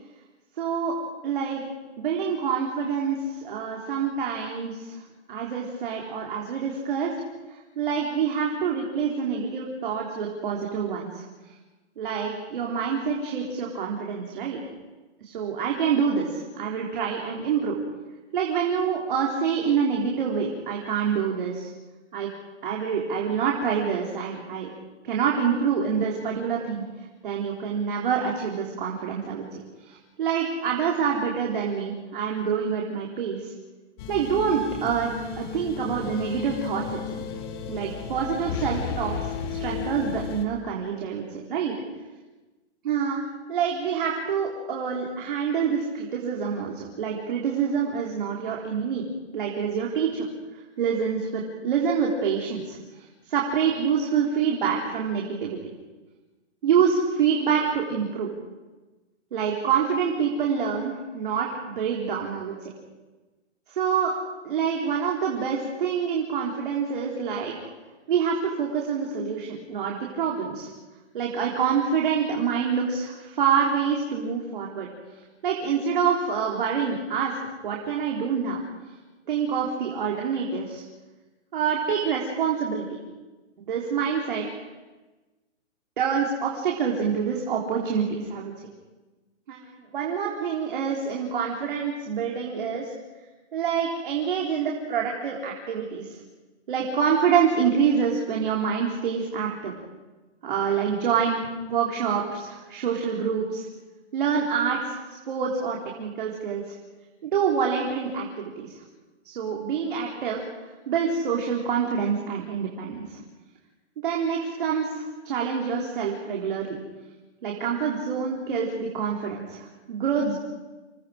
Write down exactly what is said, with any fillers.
So, like building confidence, uh, sometimes, as I said, or as we discussed, like we have to replace the negative thoughts with positive ones. Like your mindset shapes your confidence, right? So, I can do this, I will try and improve. Like when you uh, say in a negative way, I can't do this, i i will i will not try this, i i cannot improve in this particular thing, then you can never achieve this confidence, I would say. Like others are better than me, I am growing at my pace. Like don't uh, uh, think about the negative thoughts itself. Like positive self talks strengthens the inner courage, I would say, right? uh, like we have to uh, l- handle this criticism also. Like criticism is not your enemy, like it is your teacher. Listens with listen with patience. Separate useful feedback from negativity. Use feedback to improve. Like confident people learn, not break down, I would say. So, like one of the best thing in confidence is like we have to focus on the solution, not the problems. Like a confident mind looks far ways to move forward. Like instead of uh, worrying, ask, what can I do now? Think of the alternatives. Uh, take responsibility. This mindset turns obstacles into these opportunities, I would say. And one more thing is in confidence building is like engage in the productive activities. Like confidence increases when your mind stays active. Uh, like join workshops, social groups, learn arts, sports, or technical skills, do volunteering activities. So, being active builds social confidence and independence. Then, next comes challenge yourself regularly. Like comfort zone kills the confidence. Growth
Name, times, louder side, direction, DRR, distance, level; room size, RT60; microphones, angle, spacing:
voice 1, 0.6-1.0 1.2-1.7 2.0-5.0 5.3-7.1 7.5-11.2 12.0-14.6 15.2-17.8 18.3-21.7 22.1-22.3 22.6-24.7 25.0-26.8 27.2-29.5 29.8-33.5 34.1-37.3 37.7-39.2 39.5-41.7 42.8-43.2 43.5-49.0 49.3-50.3 50.5-55.6 56.6-58.3 59.3-62.7 63.7-64.1 64.4-67.5 68.1-70.7 71.1-74.9 75.4-78.7 79.3-80.8 81.5-83.0 83.6-84.5 86.0-88.5 89.5-92.9 93.5-96.2 96.7-99.7 100.4-101.4 101.7-103.7 104.1-106.8 107.2-108.8 109.2-110.4 110.9-113.2 114.0-116.8 117.4-120.4, right 6 dB, 45° right, -2 dB, 3.7 m, -26 dB
sound 1, 34.0-40.5, left 6 dB, 20° left, 1.5 m, -34 dB
29.5 x 27.5 x 5.0 m, 1.2 s
hypercardioid pair, 175°, 36 cm